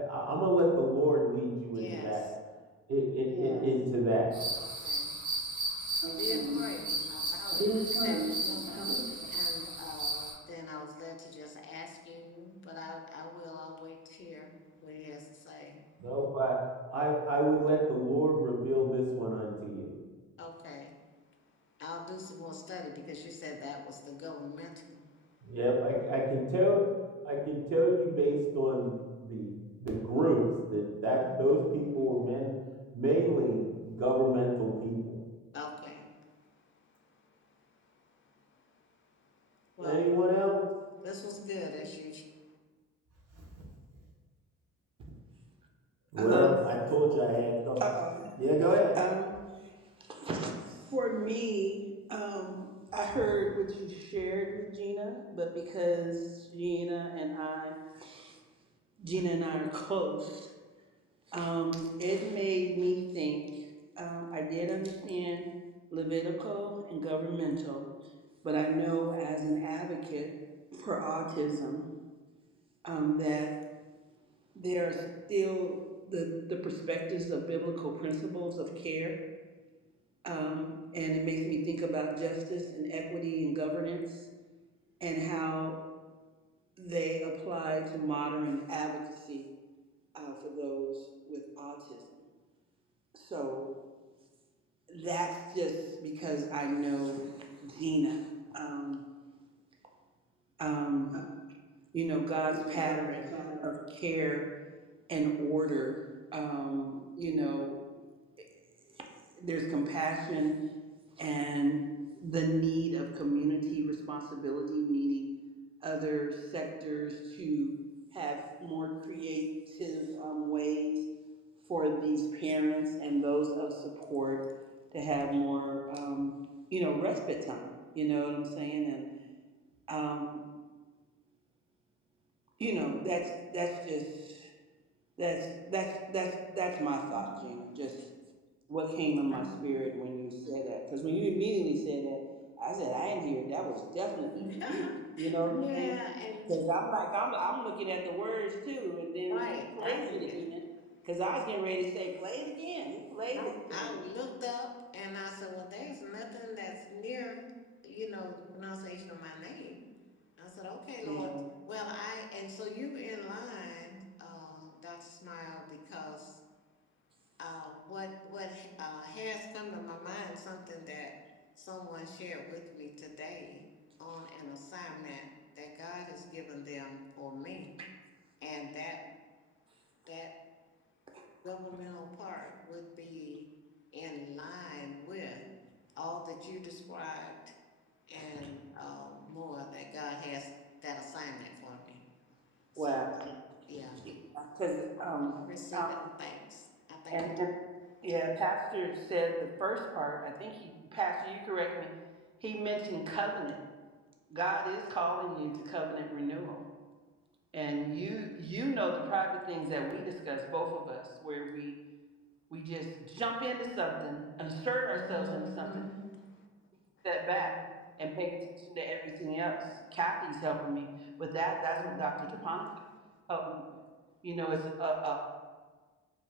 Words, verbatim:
I'm gonna let the Lord lead you into yes. that, in, in, yes. in, into that. I did pray. I did pray. And uh, then I was led to just ask you, but I, I will. I'll wait to hear what he has to say. No, but I, I would let the Lord reveal this one unto you. Okay. I'll do some more study because you said that was the governmental. Yeah, I, I can tell. I can tell you based on the the groups that, that those people were men, mainly governmental people. Okay. Well, anyone else? This was good, as usual. Well, I told you I had something. Uh, yeah, go ahead. Um, for me, um, I heard what you shared with Gina, but because Gina and I, Gina and I are close, um, it made me think. Um, I did understand Levitical and governmental, but I know as an advocate for autism um, that there are still the, the perspectives of biblical principles of care. Um, and it makes me think about justice and equity and governance and how they apply to modern advocacy uh, for those with autism. So that's just because I know Gina. Um, um, you know, God's pattern of care and order, um, you know, there's compassion and the need of community responsibility, meaning other sectors to have more creative um, ways for these parents and those of support to have more, um, you know, respite time. You know what I'm saying? And um, you know, that's that's just that's that's that's that's my thought, Gina. Just what came in my spirit when you said that. Because when you immediately said that, I said, I didn't hear it. That was definitely, you know what I'm saying? Because I'm like, I'm, I'm looking at the words too, and then right. playing it again. Because I was getting ready to say, play it again. He played it. I looked up and I said, well, there's nothing that's near, you know, pronunciation of my name. I said, okay, Lord. Mm-hmm. Well, I, and so you were in line, uh, Doctor Smile, because Uh, what what uh, has come to my mind, something that someone shared with me today on an assignment that God has given them for me, and that that governmental part would be in line with all that you described and uh, more that God has that assignment for me. Well, so, yeah, because um, receive um, thanks. And the, yeah, Pastor said the first part, I think he, Pastor, you correct me, he mentioned covenant. God is calling you to covenant renewal. And you you know the private things that we discuss, both of us, where we we just jump into something, insert ourselves into something, step back, and pay attention to everything else. Kathy's helping me with that. That's what Doctor DePonte helped me. You know, it's a, a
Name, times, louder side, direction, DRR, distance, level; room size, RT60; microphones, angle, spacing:
voice 1, 0.0-2.3 2.9-4.3 6.0-6.6 7.5-9.0 16.0-16.6 16.9-19.9 25.4-26.9 27.2-29.0 29.2-30.4 30.7-32.6 32.9-35.2 39.8-40.7 43.3-43.7 45.0-45.1 46.1-47.8 48.4-49.0 102.6-103.7, equal, 60° right, -1 dB, 0.6 m, -29 dB
voice 2, 1.7-2.2 4.6-5.2 6.1-7.7 8.0-8.9 9.3-15.8 20.4-21.0 21.4-25.8 26.3-26.4 31.2-31.3 31.6-31.7 35.5-40.1 41.0-42.6 137.1-137.6 139.2-139.6 144.3-146.5 149.3-150.4 153.3-157.5 157.8-159.8 160.4-161.3 161.7-166.4 167.4-171.2 171.6-173.7 174.0-177.7 178.4-179.0 180.1-180.3 181.4-183.5 183.9-185.5 185.9-187.5 188.1-190.5 190.8-192.0 192.7-193.1 193.7-194.0 195.0-195.1 195.4-197.3 198.0-198.1 214.9-216.5 217.0-217.1 217.3-217.7 217.9-218.1 221.8-222.4, left 4 dB, 40° left, 4 dB, 0.4 m, -44 dB
sound 1, 4.3-10.3, right 1 dB, 90° right, 1.3 m, -35 dB
voice 3, 46.2-46.6 47.8-48.3 49.0-49.3 49.6-49.7 50.0-51.8 52.1-58.4 59.0-60.5 61.3-63.7 64.0-65.5 65.9-67.8 68.4-70.3 70.7-71.8 72.8-73.5 74.5-79.1 80.2-84.3 85.0-85.8 86.8-89.5 90.1-92.0 93.1-93.8 94.9-98.3 98.5-99.0 100.6-101.2 101.9-103.3 103.6-104.5 105.1-106.0 106.3-107.8 109.4-110.6 111.2-111.8 112.2-115.3 115.8-117.7 118.1-121.0 121.7-124.4 124.9-126.4 126.7-129.1 129.9-130.5 132.6-134.5 135.2-138.1 138.7-142.2 142.6-144.9 145.2-145.9 146.5-150.6 151.0-154.0 161.0-161.5 177.8-177.9 181.1-181.3 188.1-188.5 192.8-193.3 193.9-195.4 195.7-195.9 197.1-197.5 198.0-201.9 202.4-203.6 204.3-206.6 207.5-211.7 212.5-215.7 217.0-217.5 218.0-222.7 223.3-223.6 224.2-225.2, right 2 dB, 20° right, 3 dB, 0.4 m, -34 dB
2.4 x 2.3 x 3.2 m, 1.3 s
supercardioid pair, 75°, 30 cm